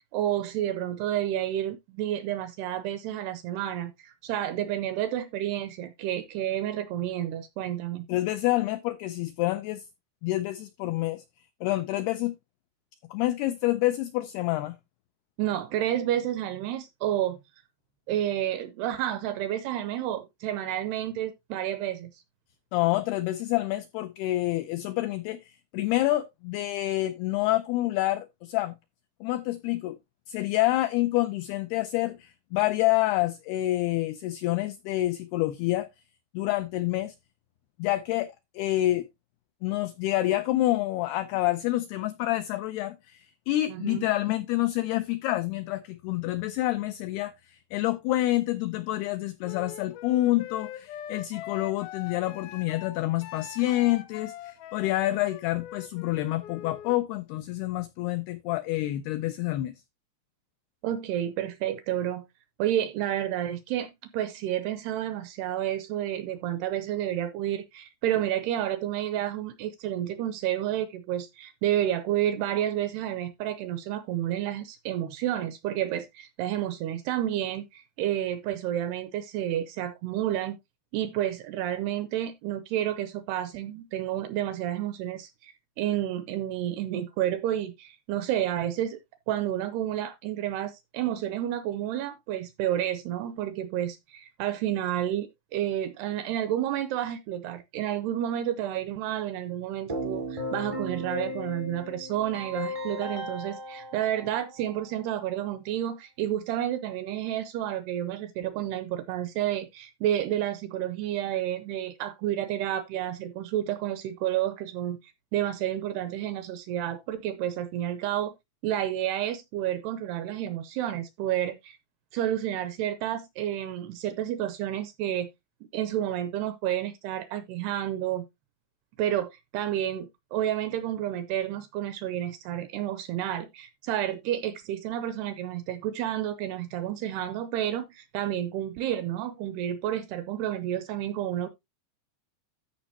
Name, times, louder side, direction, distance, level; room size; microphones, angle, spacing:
voice 1, 0.1-8.1 15.4-17.4 18.1-22.2 43.7-44.0 60.8-62.3 62.6-80.6 80.9-89.0 89.3-115.0 115.3-118.3 118.6-121.8 122.1-125.3 125.7-128.3 129.0-141.5, right 12 dB, 85° right, 2.4 m, -30 dB
voice 2, 8.1-9.8 10.2-11.2 11.6-12.4 13.1-14.8 22.7-25.4 25.7-28.7 29.2-30.0 30.3-35.9 36.3-37.1 37.8-39.0 39.6-59.7, left 16 dB, 90° left, 2.2 m, -27 dB
Wind instrument woodwind instrument, 49.4-57.0, left 11 dB, 75° left, 2.3 m, -42 dB
Keyboard (musical), 99.9-104.9, equal, 30° right, 0.6 m, -36 dB
13.5 x 5.3 x 2.8 m
omnidirectional pair, 5.2 m